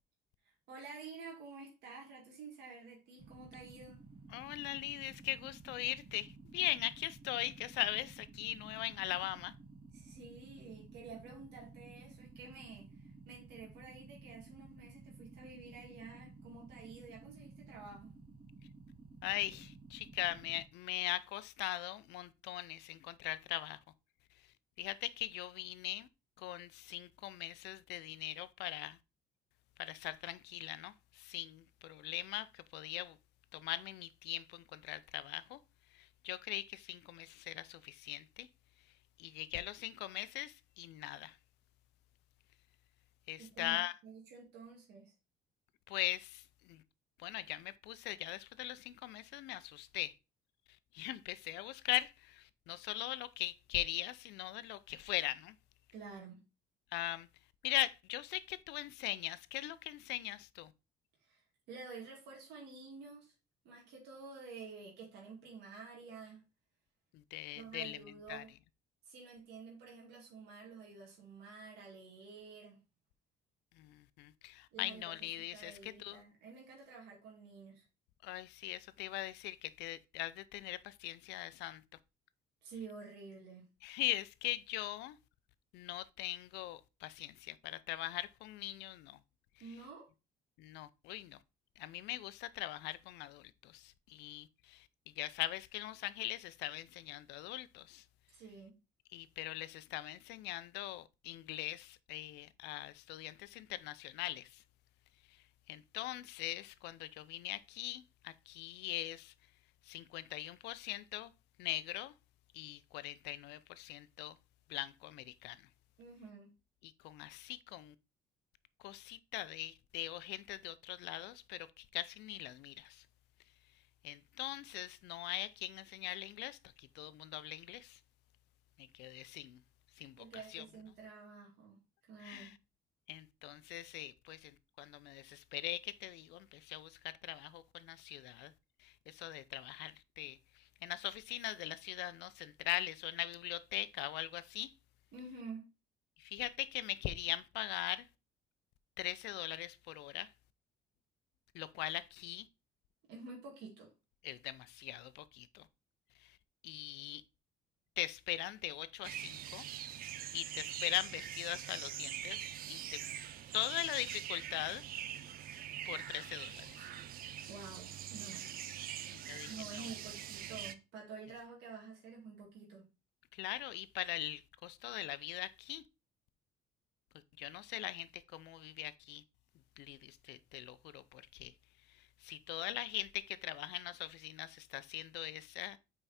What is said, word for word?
Hola Dina, ¿cómo estás? Rato sin saber de ti, ¿cómo te ha ido? Hola Lidis, qué gusto oírte. Bien, aquí estoy, ya sabes, aquí nueva en Alabama. Sí, quería preguntarte eso, es que me, me enteré por ahí de que hace unos meses te fuiste a vivir allá, ¿cómo te ha ido? ¿Ya conseguiste trabajo? Ay, chica, me, me ha costado montones encontrar trabajo. Fíjate que yo vine con cinco meses de dinero para, para estar tranquila, ¿no? Sin problema, que podía bu- tomarme mi tiempo encontrar trabajo. Yo creí que cinco meses era suficiente y llegué a los cinco meses y nada. ¿Y cómo Está, has hecho entonces? pues, bueno, ya me puse, ya después de los cinco meses me asusté y empecé a buscar no solo de lo que quería, sino de lo que fuera, ¿no? Claro. Am, mira, yo sé que tú enseñas. ¿Qué es lo que enseñas tú? Le doy refuerzo a niños, más que todo de que están en primaria, De, los de ayudo, elementaria. si no entienden, por ejemplo, a sumar, los ayudo a sumar, a leer, Ujú. les Ay, ayudo no, a hacer sus Lidis, es que tú, tareitas. A mí me encanta trabajar con niños. ay, sí, eso te iba a decir, que te has de tener paciencia de santo. Sí, horrible. Y es que yo no tengo paciencia para trabajar con niños, no. ¿No? No, uy, no. A mí me gusta trabajar con adultos y, y ya sabes que en Los Ángeles estaba enseñando a adultos Sí. y pero les estaba enseñando inglés eh, a estudiantes internacionales. Entonces, cuando yo vine aquí, aquí es cincuenta y uno por ciento negro y cuarenta y nueve por ciento blanco americano. Ujú. Y con así, con cosita de, de o gentes de otros lados, pero que casi ni las miras. Entonces no hay a quien enseñarle inglés. Aquí todo el mundo habla inglés. Me quedé sin, sin Te quedaste vocación, sin ¿no? trabajo. Claro. Entonces, eh, pues en- cuando me desesperé, que te digo, empecé a buscar trabajo con la ciudad. Eso de trabajar de- en las oficinas de la ciudad, ¿no? Centrales o en la biblioteca o algo así. Ujú. Y fíjate que me querían pagar trece dólares por hora, lo cual aquí Es muy poquito. es demasiado poquito. Y te esperan de ocho a cinco y te esperan vestido hasta los dientes y te, toda la dificultad por trece dólares. Wow. No. Yo dije, No es muy no, poquito. Para todo el es trabajo que vas a hacer es muy poquito. claro, y para el costo de la vida aquí, pues yo no sé la gente cómo vive aquí, Lidis, te, te lo juro, porque si toda la gente que trabaja en las oficinas está haciendo esa,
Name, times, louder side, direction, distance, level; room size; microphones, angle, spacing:
voice 1, 0.4-4.0 9.9-18.2 43.4-45.1 55.9-56.4 61.2-63.3 63.6-66.4 67.5-68.5 69.0-72.8 74.7-75.2 75.5-77.8 82.6-83.6 89.6-90.1 98.3-98.8 116.0-116.5 130.2-131.8 132.1-132.6 145.1-145.6 153.1-153.9 167.5-168.5 169.5-172.8, right 4 dB, 80° right, 2.2 m, -50 dB
sound 1, 3.2-20.6, right 3 dB, 30° right, 1.1 m, -55 dB
voice 2, 4.3-9.5 19.2-23.8 24.8-26.1 26.4-29.0 29.8-33.2 33.5-35.6 36.2-38.5 39.2-41.3 43.3-43.9 45.9-46.8 47.2-50.1 50.9-55.5 56.9-57.3 57.6-60.7 67.1-68.0 68.3-68.4 73.8-76.2 78.2-81.8 83.8-85.2 85.7-89.2 90.6-91.4 91.8-94.8 95.2-98.0 99.1-104.6 105.7-109.3 109.9-111.3 111.6-112.1 112.5-114.3 114.7-115.6 116.8-117.9 118.8-123.0 124.0-128.0 128.8-129.6 130.0-130.2 130.5-130.6 132.2-132.6 133.1-138.5 138.8-140.4 140.8-144.7 146.2-148.1 149.0-150.3 151.5-152.5 154.2-155.6 156.6-157.2 158.0-159.7 160.3-163.0 163.5-164.8 165.8-166.9 169.1-169.9 173.3-175.8 177.4-179.2 179.8-181.5 182.2-185.8, left 16 dB, 85° left, 0.5 m, -41 dB
sound 2, 159.0-170.7, right 11 dB, 60° right, 0.6 m, -44 dB
5.6 x 4.7 x 4.1 m
cardioid pair, 110°, 17 cm